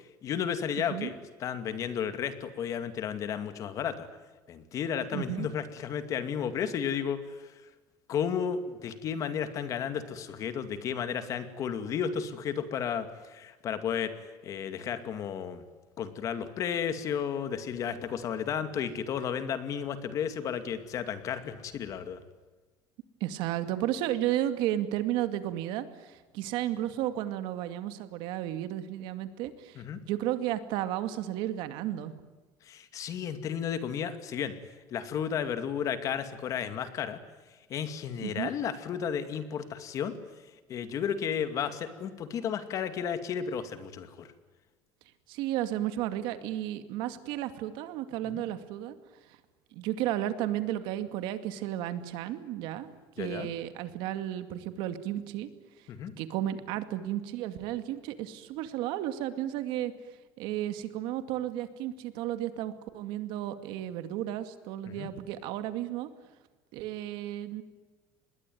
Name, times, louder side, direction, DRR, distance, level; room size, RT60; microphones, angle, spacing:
voice 1, 0.0-4.1 4.5-7.6 8.1-15.6 16.0-22.2 29.8-30.0 32.6-34.6 34.9-37.2 37.7-40.1 40.7-44.3 48.2-48.4 53.2-53.5 55.9-56.1 64.9-65.1, left 8 dB, 40° left, 10 dB, 2.3 m, -33 dB
voice 2, 5.1-5.5 23.2-32.1 38.2-38.5 45.3-49.0 49.7-55.5 56.2-59.9 60.4-66.1 66.7-67.6, right 12 dB, 75° right, 10 dB, 2.3 m, -33 dB
26.0 x 21.0 x 9.3 m, 1.3 s
cardioid pair, 165°, 8 cm